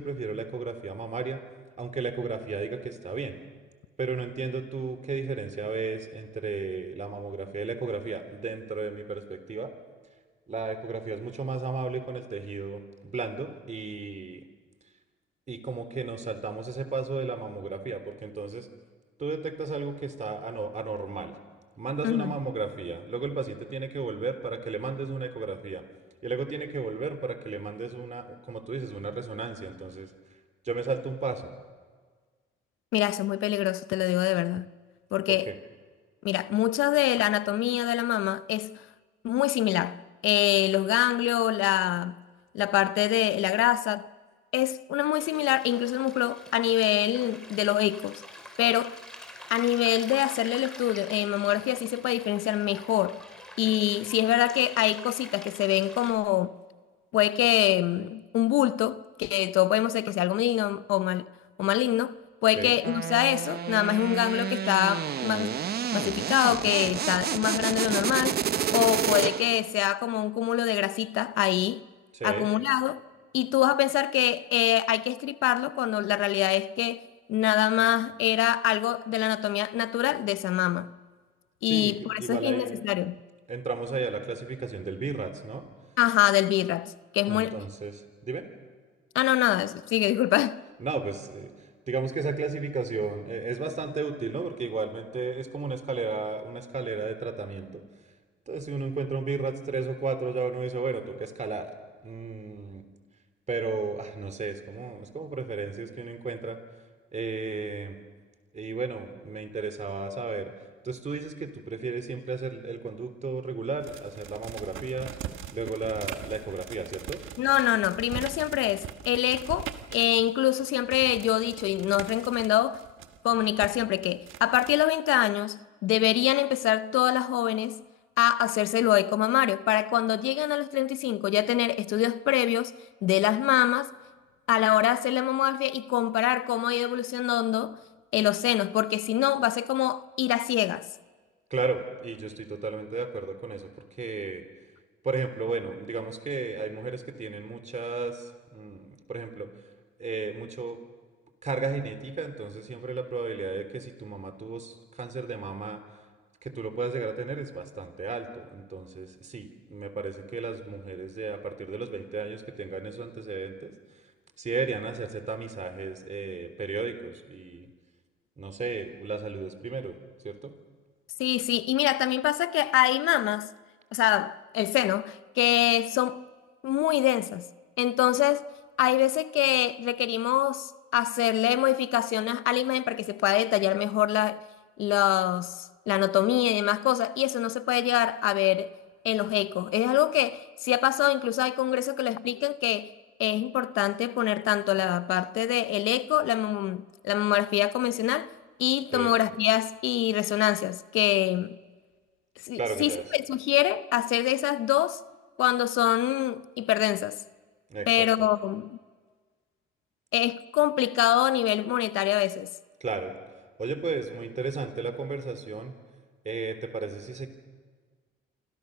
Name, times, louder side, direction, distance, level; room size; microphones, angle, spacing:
voice 1, 0.0-1.4 1.8-3.4 4.0-9.7 10.5-14.4 15.5-18.7 19.2-21.4 21.8-25.8 26.2-30.1 30.6-31.5 35.3-35.6 62.6-62.7 72.1-72.5 81.6-82.7 83.5-85.7 87.3-88.5 90.8-97.8 98.5-101.7 102.0-102.8 103.5-106.6 107.1-108.0 108.5-110.5 110.8-115.1 115.5-117.2 141.5-143.7 144.0-144.4 145.0-149.5 150.0-150.8 151.4-155.8 156.4-163.7 164.4-167.7 168.4-170.0 170.2-170.5 198.9-199.1 202.5-203.0 207.7-208.3 212.8-213.1 213.6-215.7 216.2-217.3, right 4 dB, 35° right, 3.5 m, -34 dB
voice 2, 32.9-34.7 35.1-35.5 36.2-38.8 39.2-42.1 42.5-44.1 44.5-48.2 48.6-49.0 49.5-53.2 53.6-56.5 57.1-61.3 61.6-62.1 62.4-65.7 65.9-68.4 68.7-71.8 72.2-73.0 73.3-80.9 81.6-83.2 86.0-87.6 89.1-90.6 117.4-122.8 123.2-127.8 128.2-132.7 133.0-133.9 134.5-137.8 138.1-140.9 171.2-173.5 173.9-176.2 176.6-177.5 177.8-178.4 178.8-184.4 184.8-188.7 189.0-192.9 193.2-198.3 198.6-201.6 202.4-205.0 205.4-207.2 207.9-208.8 210.1-212.5, left 14 dB, 90° left, 0.7 m, -25 dB
Stream, 45.2-56.1, left 1 dB, 5° left, 5.0 m, -46 dB
sound 1, 62.8-69.7, right 9 dB, 50° right, 0.8 m, -29 dB
sound 2, 113.8-120.3 120.6-124.8, right 10 dB, 85° right, 1.4 m, -41 dB
27.0 x 26.5 x 6.8 m
cardioid pair, 90°, 20 cm